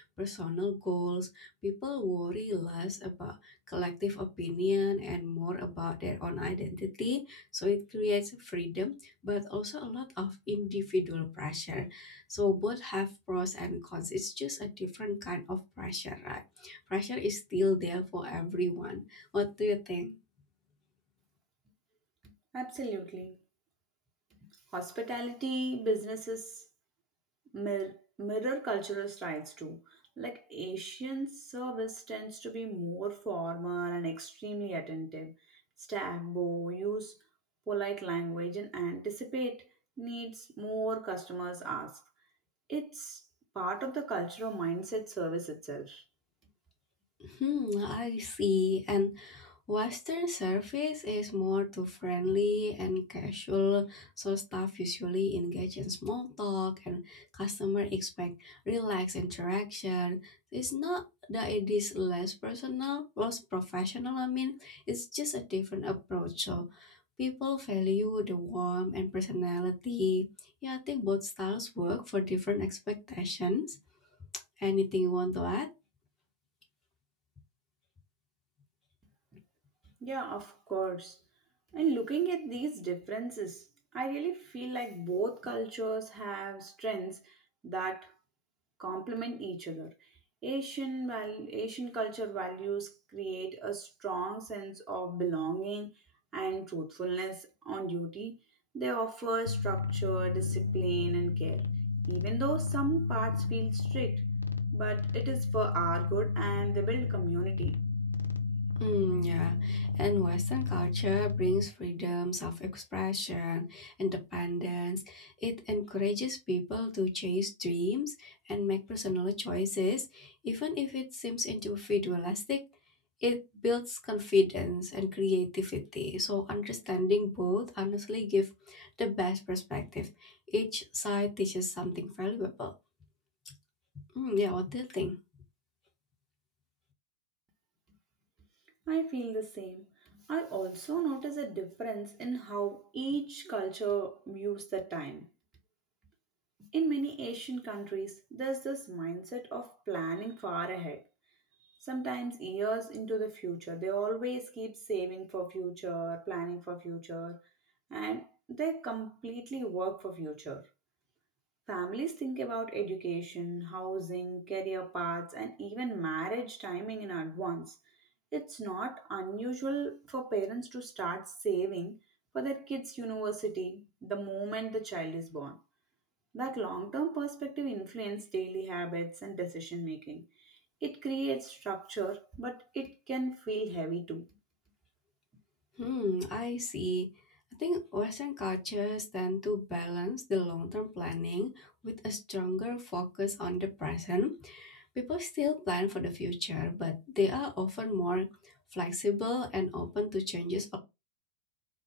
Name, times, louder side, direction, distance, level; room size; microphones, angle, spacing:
voice 1, 0.0-20.1 47.2-61.0 61.3-70.3 70.6-73.7 74.6-75.7 107.6-107.7 108.8-122.6 123.2-123.4 123.6-132.7 134.1-135.2 185.8-187.1 187.6-198.3 198.7-200.8, left 2 dB, 15° left, 1.3 m, -33 dB
voice 2, 22.5-23.4 24.7-26.5 27.5-35.6 35.9-37.2 37.7-39.7 40.0-42.0 42.7-43.2 43.5-46.0 80.0-81.2 81.7-83.6 83.9-87.4 87.6-88.1 88.8-89.9 90.4-95.9 96.3-98.4 98.7-101.6 102.1-104.2 104.7-107.7 138.9-139.8 140.3-145.2 146.7-151.0 151.8-157.4 157.9-160.7 161.7-167.7 168.3-171.9 172.3-175.6 176.3-180.5 180.8-184.2, right 4 dB, 20° right, 0.9 m, -35 dB
sound 1, 99.5-111.6, left 4 dB, 85° left, 0.3 m, -31 dB
4.1 x 2.0 x 3.2 m
figure-of-eight pair, 90°, 0 cm